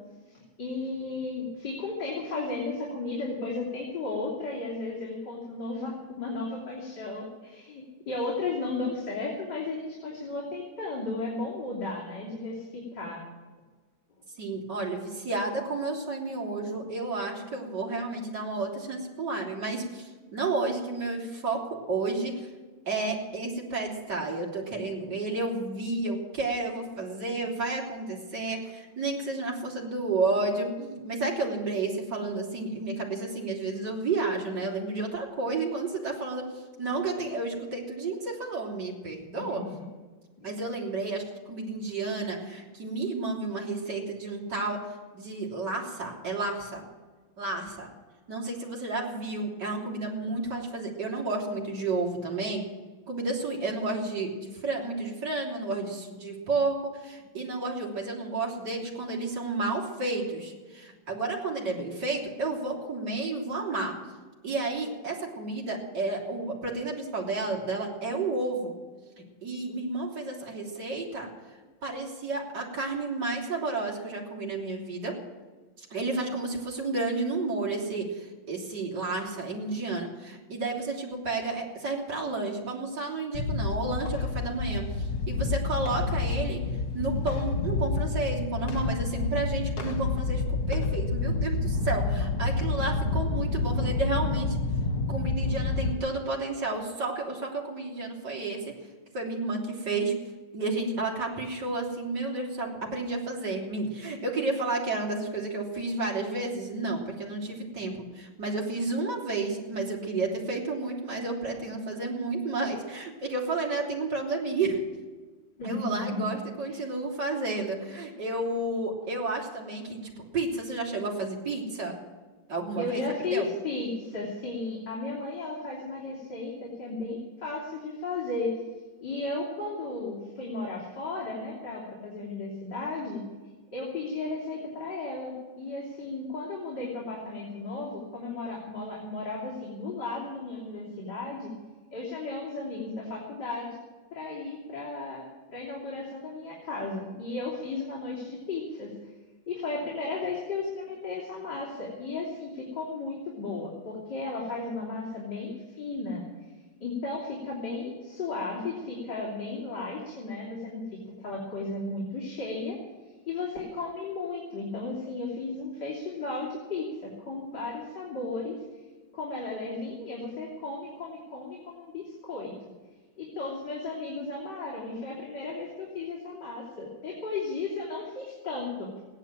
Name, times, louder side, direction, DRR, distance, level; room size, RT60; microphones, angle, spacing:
voice 1, 0.3-13.2 39.4-39.8 40.4-40.5 115.6-116.3 116.6-116.8 122.8-128.5 129.0-133.2 133.7-141.5 141.9-143.8 144.1-149.1 149.5-156.2 156.8-160.8 161.2-162.8 163.3-168.6 169.1-172.5 173.2-178.9, left 3 dB, 50° left, -5 dB, 3.6 m, -34 dB
voice 2, 14.4-21.6 21.9-22.5 22.9-39.6 40.4-44.8 45.1-46.8 47.4-47.9 48.3-52.6 53.1-63.9 64.4-68.7 69.4-71.3 71.8-75.1 75.8-86.6 86.9-94.6 95.1-98.7 99.1-100.1 100.5-114.8 115.6-122.0 122.5-123.5, right 3 dB, 50° right, -2 dB, 3.7 m, -31 dB
sound 1, 83.3-95.9, left 3 dB, 90° left, 2.3 m, -29 dB
16.5 x 10.5 x 7.4 m, 1.3 s
omnidirectional pair, 2.3 m